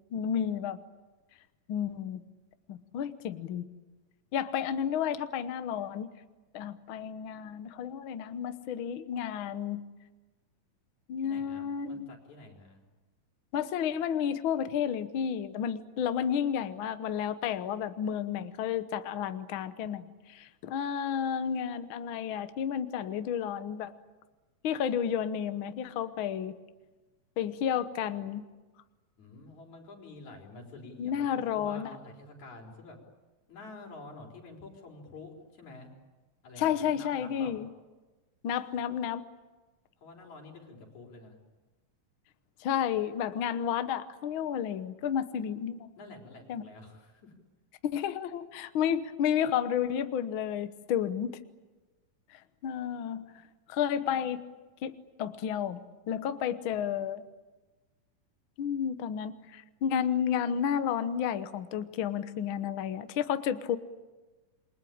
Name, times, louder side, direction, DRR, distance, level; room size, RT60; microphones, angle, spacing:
voice 1, 0.1-0.8 1.7-2.2 2.7-3.7 4.3-6.1 6.5-9.8 11.1-12.1 13.5-23.9 24.6-26.5 27.4-28.4 31.0-31.9 36.6-37.7 38.4-39.2 42.6-45.9 46.5-46.6 47.8-51.4 52.3-53.3 53.7-54.4 54.8-57.2 58.6-63.8, left 8 dB, 80° left, 11 dB, 1.1 m, -31 dB
voice 2, 11.2-12.8 29.2-33.0 33.5-35.9 36.4-37.6 40.0-41.4 46.0-47.3, left 2 dB, 60° left, 1 dB, 5.3 m, -48 dB
28.0 x 23.0 x 8.7 m, 1.2 s
omnidirectional pair, 3.8 m